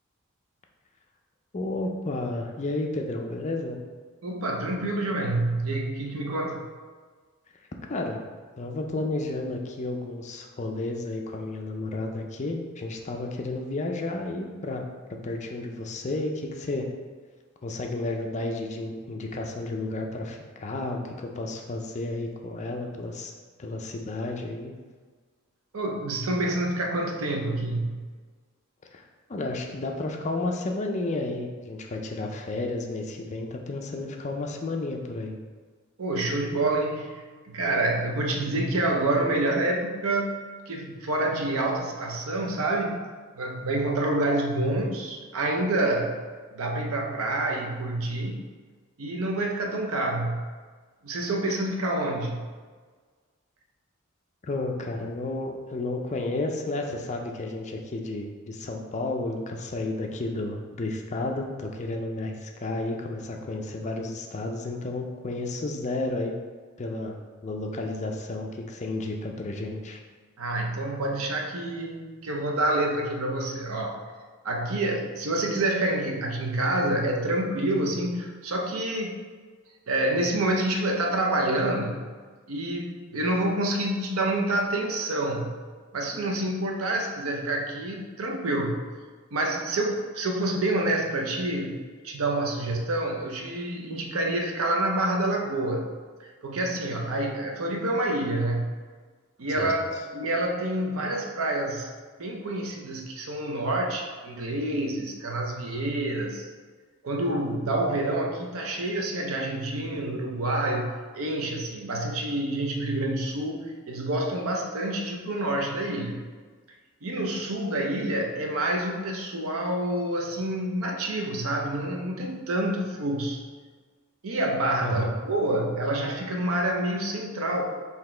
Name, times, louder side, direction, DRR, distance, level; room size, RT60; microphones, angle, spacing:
voice 1, 1.5-3.8 7.9-8.2 8.6-14.9 15.2-16.9 17.6-23.3 23.6-24.7 28.9-29.0 29.3-35.4 54.4-66.3 66.8-67.2 67.4-70.0 99.5-99.7 124.8-125.1, left 2 dB, 30° left, 2 dB, 0.4 m, -32 dB
voice 2, 4.2-6.6 25.7-28.0 36.0-40.4 40.7-43.0 43.4-46.2 46.5-48.4 49.0-50.4 51.0-52.4 70.4-74.0 74.4-79.2 79.9-82.0 82.5-85.6 85.9-88.8 89.3-95.9 96.2-98.7 99.4-101.9 102.2-106.5 107.0-116.2 117.0-123.4 124.2-127.6, right 1 dB, 70° right, 1 dB, 0.6 m, -27 dB
4.1 x 2.8 x 4.3 m, 1.5 s
head